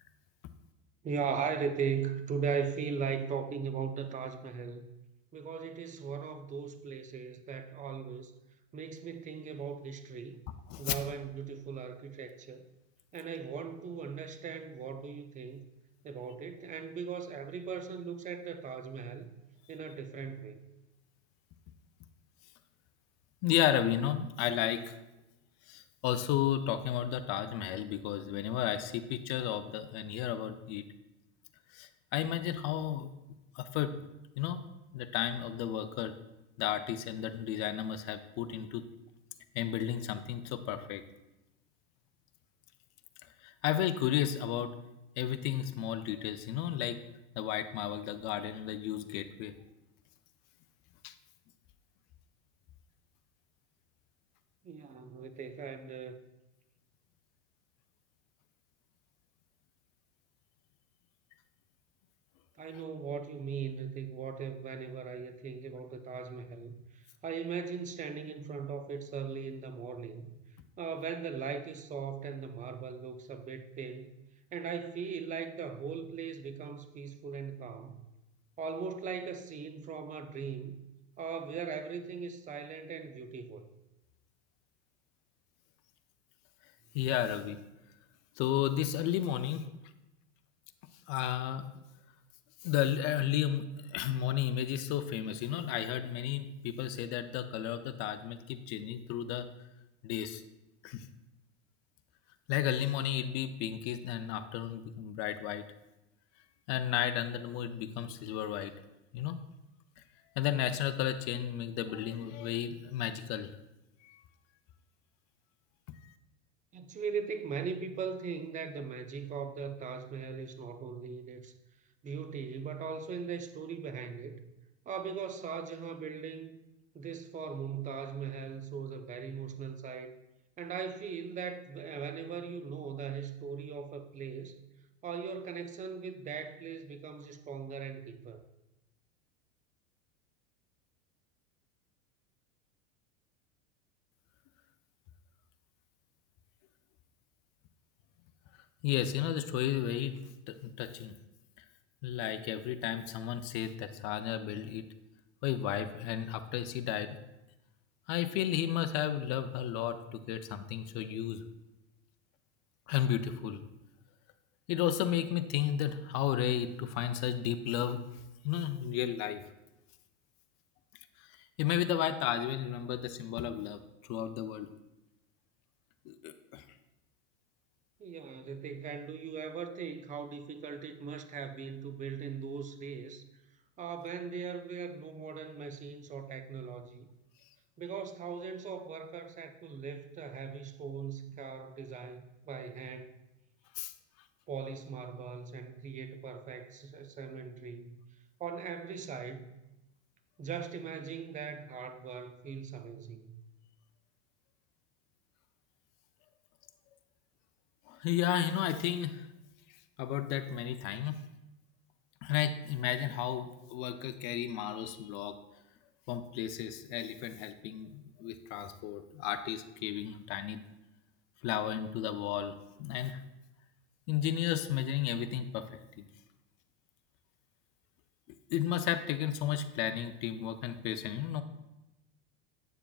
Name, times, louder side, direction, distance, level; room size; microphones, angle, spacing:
voice 1, 1.0-4.9 5.3-8.3 8.7-10.4 10.8-12.6 13.1-15.6 16.0-19.3 19.7-20.6 54.6-56.2 62.6-66.7 67.2-70.3 70.8-74.1 74.5-78.0 78.6-80.8 81.2-83.7 116.7-121.5 122.0-124.4 124.9-126.6 126.9-130.1 130.6-134.5 135.0-138.4 178.0-183.2 183.8-187.1 187.8-193.1 194.5-198.0 198.4-199.5 200.4-203.4, right 6 dB, 20° right, 0.5 m, -39 dB
voice 2, 23.4-25.0 25.7-30.8 31.7-33.1 33.5-33.9 34.4-34.6 34.9-36.1 36.6-38.8 39.5-41.0 43.4-44.7 45.2-47.0 47.4-49.5 51.0-51.1 62.7-62.8 86.9-87.6 88.4-89.6 91.1-91.8 92.6-99.5 100.0-100.4 100.8-101.1 102.5-105.6 106.7-108.7 109.1-109.4 110.4-113.5 114.0-114.2 148.8-150.2 150.5-151.2 151.6-151.7 152.0-154.8 155.4-157.2 158.1-161.4 162.9-163.6 164.7-169.4 171.2-174.7 176.1-176.6 193.7-193.9 207.9-209.3 210.0-211.2 212.2-215.4 216.1-220.6 221.4-223.2 224.1-225.7 226.0-226.1 228.5-231.4, left 11 dB, 45° left, 0.6 m, -33 dB
8.9 x 6.8 x 2.4 m
hypercardioid pair, 100°, 36 cm